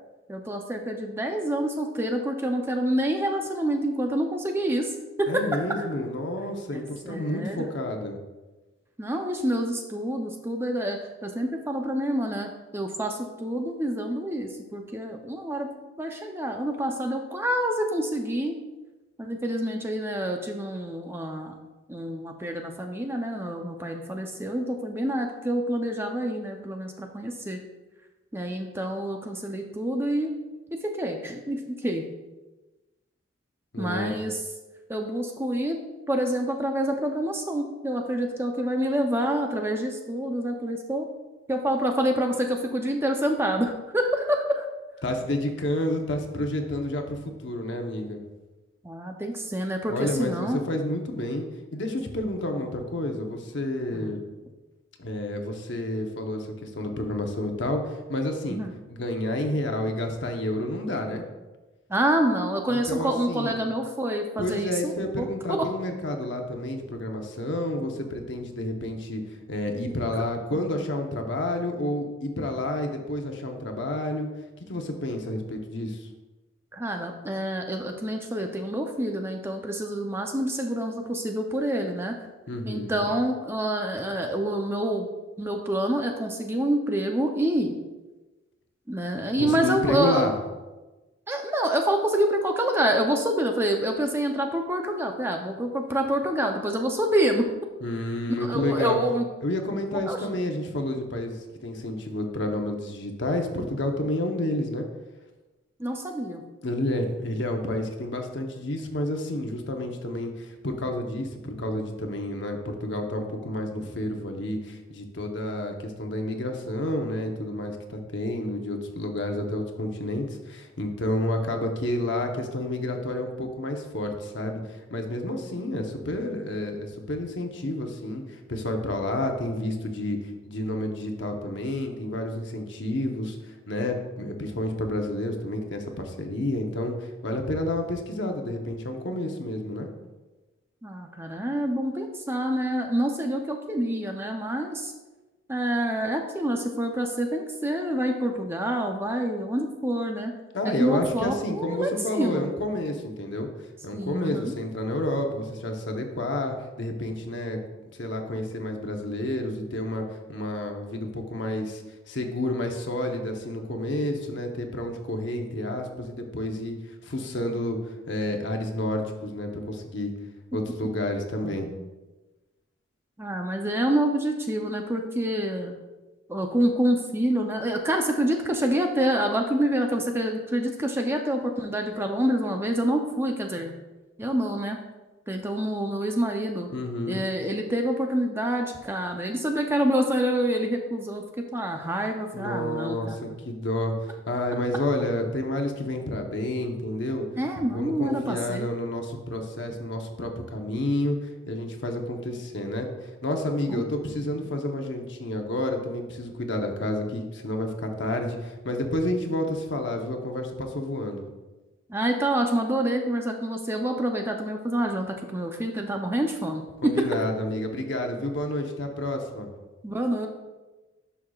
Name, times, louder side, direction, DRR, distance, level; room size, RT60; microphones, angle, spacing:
voice 1, 0.3-4.9 5.2-5.9 6.7-7.7 9.0-15.7 16.0-18.5 19.2-21.5 21.9-27.6 28.3-30.3 30.7-32.0 33.8-34.4 34.9-35.8 36.1-41.1 41.5-44.7 48.8-50.6 53.9-54.1 58.5-58.7 61.9-65.3 65.6-65.7 70.5-70.6 76.7-82.1 82.7-85.1 85.4-87.8 88.9-90.3 91.3-97.4 98.4-99.2 99.9-100.2 105.8-106.4 140.8-144.9 145.5-150.3 150.8-152.5 153.9-154.5 171.4-171.9 173.2-175.7 176.3-183.8 184.2-184.8 185.3-186.7 187.1-191.2 191.5-193.2 197.4-198.7 203.7-203.8 211.9-217.2 219.8-220.3, right 1 dB, 10° right, 3 dB, 0.5 m, -27 dB
voice 2, 5.3-8.2 33.7-34.1 45.0-48.2 49.9-51.5 51.7-54.2 55.0-58.6 58.9-61.2 62.7-63.6 64.4-69.2 69.5-74.3 74.7-76.1 82.5-83.1 89.4-90.3 97.8-99.0 99.4-104.9 106.6-139.9 150.5-153.5 153.8-157.6 158.0-166.8 167.0-167.8 168.1-170.1 170.5-171.7 186.7-187.2 192.3-197.3 197.6-211.3 216.8-219.5, left 1 dB, 65° left, 4 dB, 0.9 m, -30 dB
11.0 x 5.7 x 2.4 m, 1.1 s
head